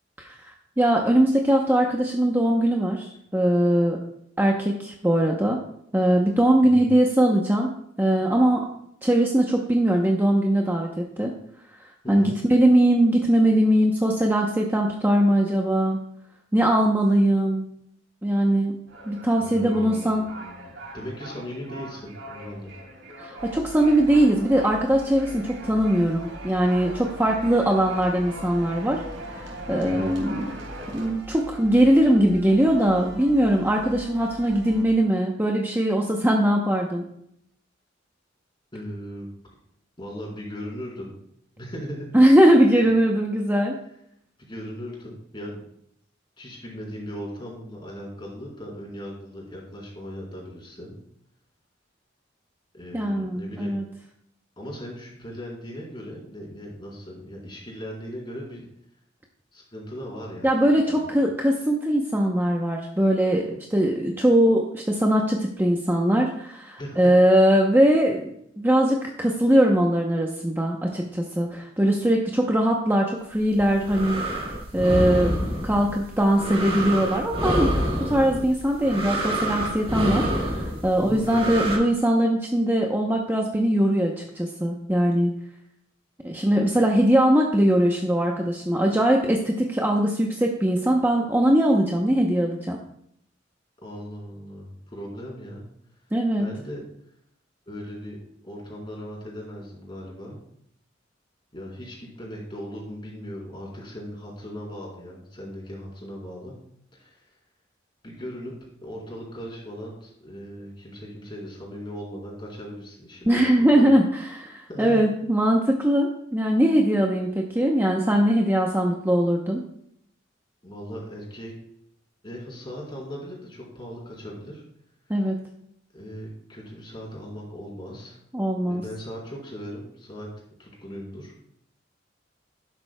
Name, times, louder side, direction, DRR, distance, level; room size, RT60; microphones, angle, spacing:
voice 1, 0.2-3.0 3.3-4.0 4.4-5.6 5.9-7.7 8.0-8.7 9.0-11.3 12.1-16.0 16.5-17.6 18.2-18.8 19.1-20.2 23.2-30.5 30.9-37.1 42.1-43.7 52.9-53.8 60.4-68.3 68.6-74.2 74.7-77.8 78.1-85.3 86.2-92.8 96.1-96.5 113.3-119.6 125.1-125.4 128.3-128.8, right 1 dB, 10° right, 0 dB, 0.7 m, -21 dB
voice 2, 12.0-12.3 19.4-22.7 29.8-30.1 38.7-39.3 40.0-41.1 41.6-42.1 42.8-42.9 44.4-45.7 46.4-50.9 52.7-53.8 54.6-58.6 59.5-60.7 60.9-61.1 66.8-67.1 81.0-81.5 93.8-95.6 96.4-96.8 97.7-98.2 98.4-100.4 101.5-106.5 106.9-107.3 108.0-108.5 108.8-113.9 114.7-115.0 120.6-121.5 122.2-124.6 125.1-125.3 125.9-128.2 128.6-130.3 130.6-131.3, equal, 25° left, -3 dB, 3.7 m, -38 dB
sound 1, 18.9-31.1, right 1 dB, 80° right, 3.6 m, -41 dB
sound 2, 23.4-34.8, right 1 dB, 65° right, 1.3 m, -43 dB
sound 3, 73.4-81.8, right 1 dB, 30° right, 1.9 m, -28 dB
12.0 x 10.5 x 2.2 m, 0.72 s
head